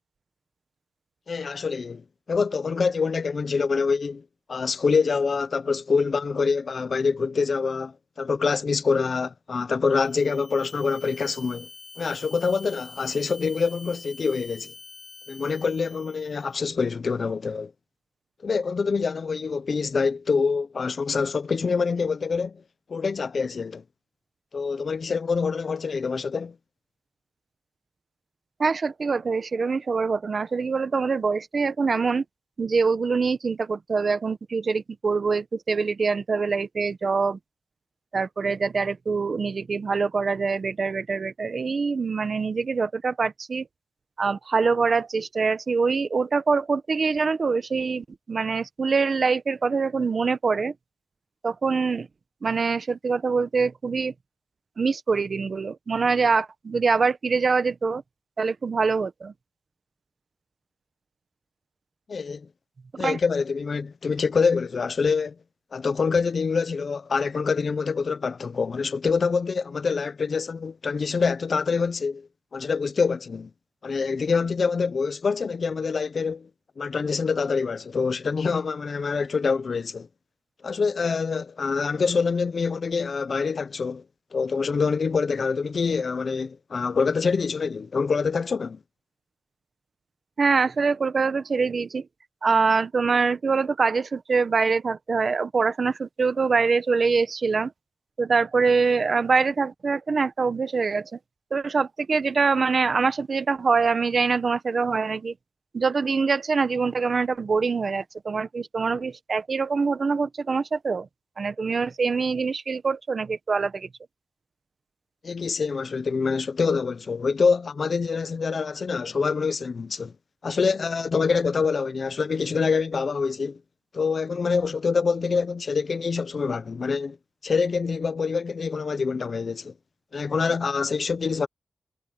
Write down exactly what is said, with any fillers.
হ্যাঁ আসলে দেখো তখনকার জীবনটা কেমন ছিল, মানে ওই আহ, স্কুলে যাওয়া, তারপর স্কুল বাঙ্ক করে বা- বাইরে ঘুরতে যাওয়া, তারপর ক্লাস মিস করা, আহ, তারপর রাত জেগে আবার পড়াশোনা করা পরীক্ষার সময়। মানে আসল কথা বলতে না, আর সেই সব দিনগুলো এখন পুরো স্মৃতি হয়ে গেছে। মানে মনে করলে এখন মানে আফসোস করি, সত্যি কথা বলতে হবে। তবে এখন তো তুমি জানো ওই অফিস দায়িত্ব আর সংসার সবকিছু নিয়ে মানে কি বলতে গেলে পুরোটাই চাপে আছি একটা। তো তোমার কি সেরকম কোনো ঘটনা ঘটছে নাকি তোমার সাথে? হ্যাঁ, সত্যি কথা, সেরকমই সবার ঘটনা। আসলে কি বলতো, আমাদের বয়সটাই এখন এমন যে ওইগুলো নিয়েই চিন্তা করতে হবে। এখন ফিউচারে কি করব, একটু স্টেবিলিটি আনতে হবে লাইফে, জব, তারপরে যাতে আর একটু নিজেকে ভালো করা যায়, বেটার বেটার বেটার এই, মানে নিজেকে যতটা পারছি আহ, ভালো করার চেষ্টায় আছি। ওই ওটা কর- করতে গিয়ে জানো তো, সেই মানে স্কুলের লাইফের কথা যখন মনে পড়ে তখন মানে সত্যি কথা বলতে খুবই মিস করি দিনগুলো। মনে হয় যে আ- যদি আবার ফিরে যাওয়া যেত তাহলে খুব ভালো হতো। হ্যাঁ, হ্যাঁ তোমার একেবারে তুমি মানে তুমি ঠিক কথাই বলেছো আসলে। আহ, তখনকার যে দিনগুলো ছিল আর এখনকার দিনের মধ্যে কতটা পার্থক্য, মানে সত্যি কথা বলতে আমাদের লাইফ ট্রানজিশন ট্রানজিশনটা এত তাড়াতাড়ি হচ্ছে, মানে সেটা বুঝতেও পারছি না। মানে একদিকে ভাবছি যে আমাদের বয়স বাড়ছে নাকি আমাদের লাইফের মানে ট্রানজিশনটা তাড়াতাড়ি বাড়ছে, তো সেটা নিয়েও আমার মানে আমার একটু ডাউট রয়েছে। আসলে আহ, আহ, আমি তো শুনলাম যে তুমি এখন থেকে আহ, বাইরে থাকছো। তো তোমার সঙ্গে তো অনেকদিন পরে দেখা হলো, তুমি কি আহ, মানে আহ, কলকাতা ছেড়ে দিয়েছো নাকি এখন কলকাতায় থাকছো না? হ্যাঁ, আসলে কলকাতা তো ছেড়ে দিয়েছি। আহ তোমার কি বলতো, কাজের সূত্রে বাইরে থাকতে হয়, পড়াশোনার সূত্রেও তো বাইরে চলেই এসেছিলাম। তো তারপরে আহ, বাইরে থাকতে থাকতে না একটা অভ্যেস হয়ে গেছে। তবে সব থেকে যেটা মানে আমার সাথে যেটা হয়, আমি জানি না তোমার সাথে হয় নাকি, যত দিন যাচ্ছে না জীবনটা কেমন একটা বোরিং হয়ে যাচ্ছে। তোমার কি তোমারও কি একই রকম ঘটনা ঘটছে তোমার সাথেও? মানে তুমিও সেমই জিনিস ফিল করছো নাকি একটু আলাদা কিছু? একই সেম আসলে, তুমি মানে সত্যি কথা বলছো, হয়তো আমাদের জেনারেশন যারা আছে না সবার মনে হয় সেম হচ্ছে। আসলে আহ, তোমাকে একটা কথা বলা হয়নি, আসলে আমি কিছুদিন আগে আমি বাবা হয়েছি। তো এখন মানে সত্যি কথা বলতে গেলে এখন ছেলেকে নিয়ে সবসময় ভাবি, মানে ছেলে কেন্দ্রিক বা পরিবার কেন্দ্রিক এখন আমার জীবনটা হয়ে গেছে। মানে এখন আর আহ, সেই সব জিনিস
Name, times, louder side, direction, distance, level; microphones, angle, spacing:
voice 1, 1.3-4.2 4.5-11.7 12.0-14.7 15.3-17.7 18.4-22.6 22.9-23.8 24.5-26.6 62.1-62.5 63.0-65.4 65.7-73.5 73.8-76.5 76.8-80.1 80.6-84.0 84.3-88.8 115.2-120.1 120.4-123.6 123.9-127.2 127.4-129.7 130.1-131.5, left 5 dB, 60° left, 0.7 m, -25 dB
sound 1, 9.9-16.5, left 3 dB, 45° left, 4.5 m, -46 dB
voice 2, 28.6-32.2 32.6-37.4 38.1-43.7 44.2-50.7 51.4-52.1 52.4-54.1 54.8-58.0 58.4-59.3 63.0-63.2 90.4-92.1 92.4-97.7 98.2-101.2 101.5-105.3 105.7-111.1 111.4-113.9, right 4 dB, 55° right, 1.2 m, -24 dB
wide cardioid pair, 120°, 0 cm